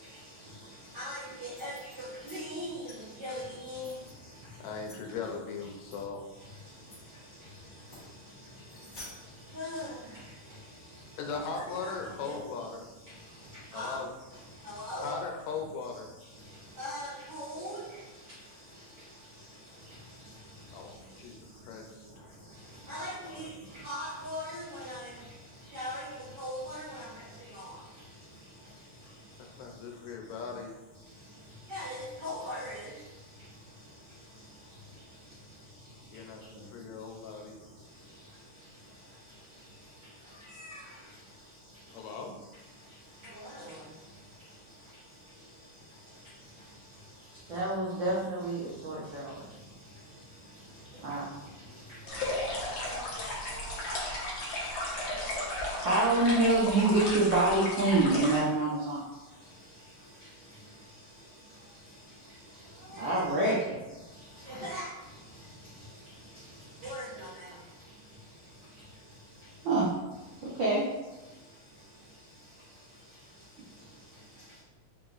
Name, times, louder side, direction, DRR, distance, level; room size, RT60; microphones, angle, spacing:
voice 1, 0.9-4.0 5.2-5.3 9.5-10.2 11.5-12.5 13.1-13.2 13.5-14.0 14.6-15.2 16.8-18.0 22.9-25.2 25.7-27.8 31.7-33.0 40.4-41.0 43.2-43.8 51.3-51.4 51.7-52.0 56.9-57.0 62.9-63.5 64.4-64.9 66.8-67.6, left 1 dB, 60° right, -9 dB, 1.2 m, -40 dB
sound 1, 1.5-2.4 2.6-3.0 3.5-4.1 4.8-5.0 5.8-6.0 6.4-6.5 6.8-7.0 7.7-8.1 8.7-9.1, left 1 dB, 35° left, 1.4 m, -51 dB
voice 2, 4.6-6.2 11.2-12.8 13.7-14.1 15.0-16.1 20.7-21.3 21.6-22.1 23.3-23.4 29.4-30.7 36.1-37.6 41.9-42.4, left 5 dB, 80° left, 2 dB, 1.9 m, -39 dB
voice 3, 47.5-49.5 50.9-51.3 52.1-52.2 52.7-53.8 55.1-55.5 55.8-59.0 63.0-63.8 69.6-69.9 70.4-70.8, right 2 dB, 85° right, -7 dB, 1.0 m, -27 dB
sound 2, 52.1-58.4, left 1 dB, 65° left, 1.2 m, -34 dB
4.7 x 2.9 x 3.8 m, 1.1 s
omnidirectional pair, 3.3 m